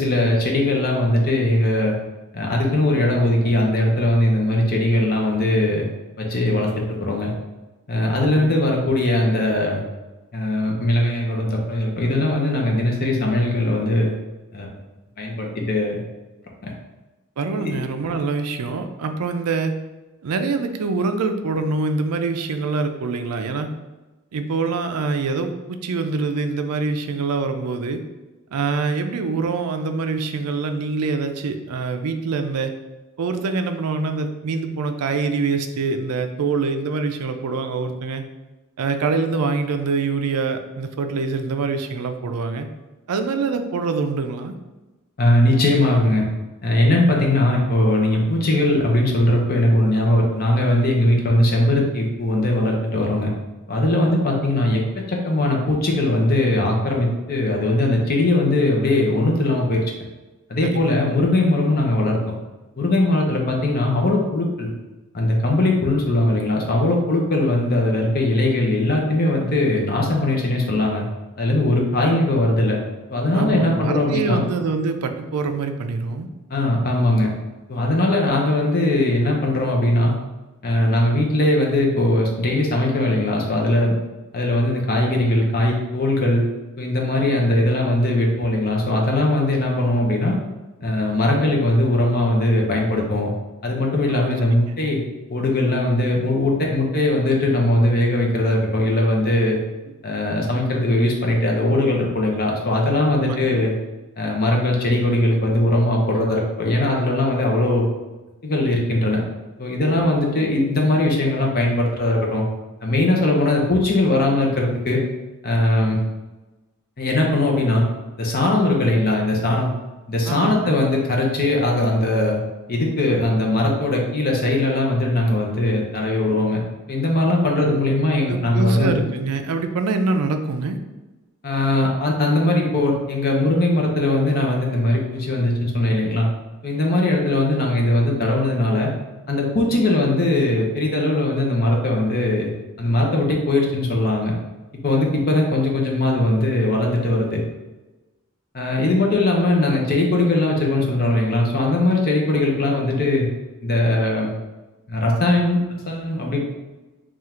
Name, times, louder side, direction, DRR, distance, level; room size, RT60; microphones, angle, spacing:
voice 1, 0.0-2.0 2.3-5.8 6.2-7.3 7.9-9.8 10.3-14.1 14.5-14.7 15.2-16.0 17.6-17.7 45.2-46.2 46.6-53.3 53.7-54.8 55.1-59.8 60.5-62.3 62.8-64.7 65.1-71.0 71.4-72.8 73.1-74.4 76.5-77.3 77.7-80.1 80.6-84.0 84.3-86.4 86.8-90.4 90.8-93.3 93.6-95.0 95.3-99.6 100.0-103.7 104.2-107.8 108.4-109.2 109.6-112.4 112.8-115.0 115.4-116.0 117.0-117.8 118.2-119.7 120.1-122.4 122.7-126.6 126.9-129.0 131.4-136.3 136.6-138.9 139.3-142.5 142.8-144.3 144.8-147.4 148.5-153.3 153.6-154.3 154.9-156.4, left 1 dB, 45° left, -1 dB, 0.7 m, -20 dB
voice 2, 17.4-19.7 20.2-23.7 24.3-28.0 28.5-32.7 33.2-38.2 38.8-42.7 43.1-44.5 60.6-61.0 73.3-76.3 94.1-94.3 94.6-94.8 103.2-103.6 120.3-120.8 127.5-127.9 128.3-130.8 152.7-152.8, right 4 dB, 90° right, 7 dB, 0.4 m, -25 dB
3.6 x 2.4 x 4.3 m, 1.1 s
head